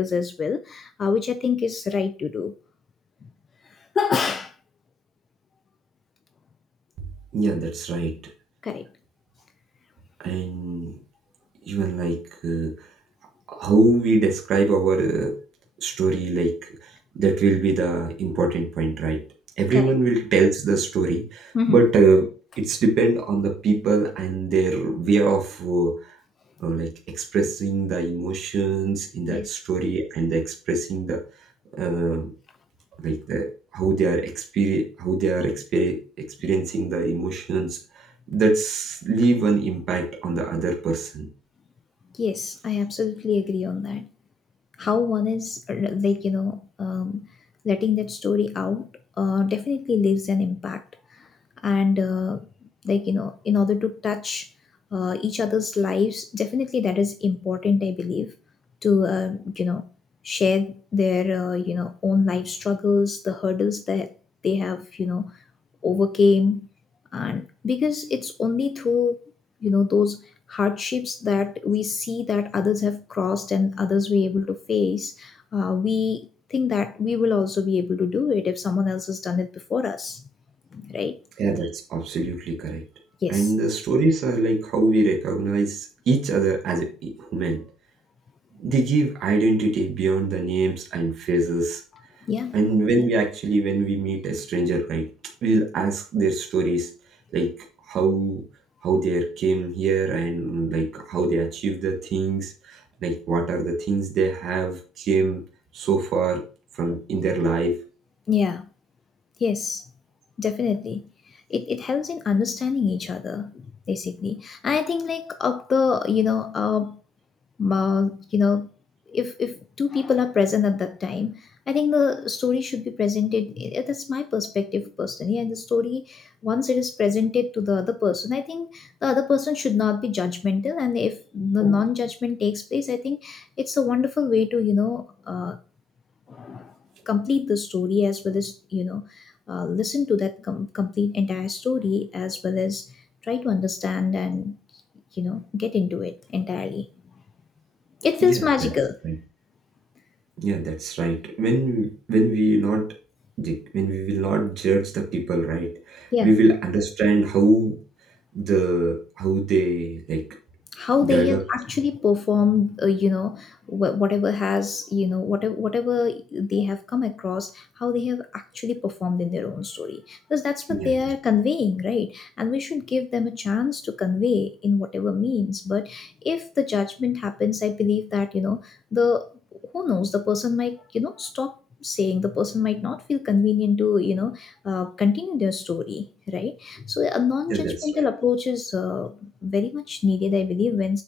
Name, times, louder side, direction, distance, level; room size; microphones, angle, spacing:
voice 1, 0.0-2.5 3.7-4.5 8.6-8.9 19.7-19.9 21.5-21.8 29.3-29.5 42.1-44.1 44.8-47.3 47.6-48.9 49.2-50.8 51.1-51.3 51.6-52.5 52.8-54.5 54.9-58.3 58.8-59.8 60.2-64.1 64.4-65.4 65.8-66.7 67.1-69.2 69.6-80.2 80.7-81.2 83.2-83.5 92.3-92.6 108.3-108.7 109.4-109.9 110.4-113.5 113.9-117.0 117.6-118.7 119.1-135.6 136.3-136.7 137.1-142.9 143.2-144.6 145.1-146.9 148.0-148.9 156.1-156.3 160.7-179.3 179.7-181.5 181.8-191.0, left 6 dB, 30° left, 0.4 m, -24 dB
voice 2, 7.3-8.3 10.2-11.0 11.7-12.9 13.5-15.4 15.8-19.2 19.6-22.3 22.6-26.2 26.6-31.5 31.7-32.3 33.0-41.3 81.4-82.8 83.3-87.6 88.6-91.8 92.5-95.1 95.4-96.9 97.3-97.5 97.9-98.4 98.8-105.4 105.7-106.4 106.7-107.8 148.2-148.7 149.0-149.1 150.4-152.9 153.4-157.8 158.3-160.2 161.0-161.4 170.7-170.9 187.5-188.1, right 3 dB, 50° right, 1.3 m, -23 dB
7.1 x 6.2 x 2.8 m
cardioid pair, 140°, 0 cm